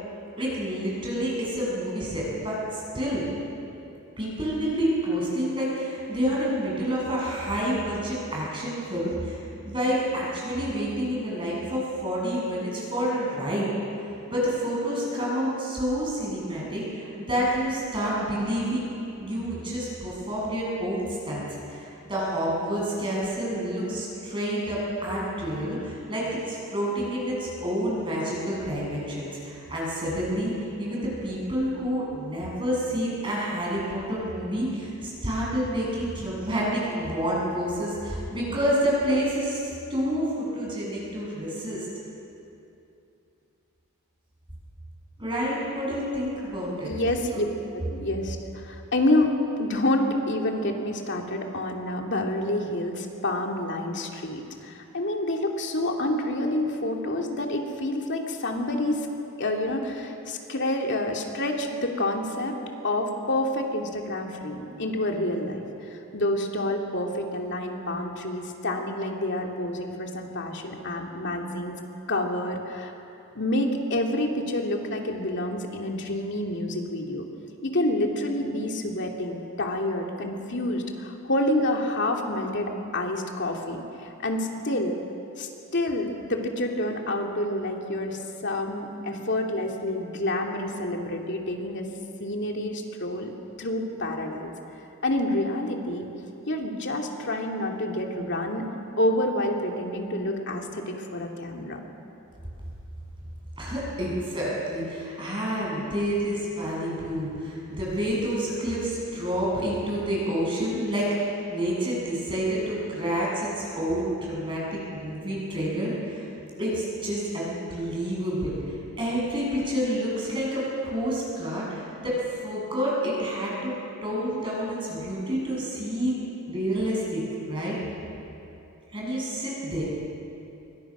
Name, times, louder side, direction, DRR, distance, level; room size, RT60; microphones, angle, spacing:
voice 1, 0.4-3.2 4.2-13.7 14.3-30.5 30.8-41.9 45.2-46.9 47.3-47.4 103.6-116.3 116.6-122.2 122.4-123.7 124.0-127.8 128.9-129.8, equal, 25° right, -5 dB, 7.6 m, -28 dB
voice 2, 46.8-47.5 47.7-59.1 59.4-62.5 62.8-65.6 65.9-71.8 72.1-72.9 73.3-77.3 77.6-85.0 85.4-91.9 92.2-93.3 93.6-94.5 95.0-96.1 96.5-98.6 99.0-101.8, left 1 dB, 55° left, 1 dB, 2.7 m, -28 dB
27.0 x 24.0 x 6.2 m, 2.8 s
head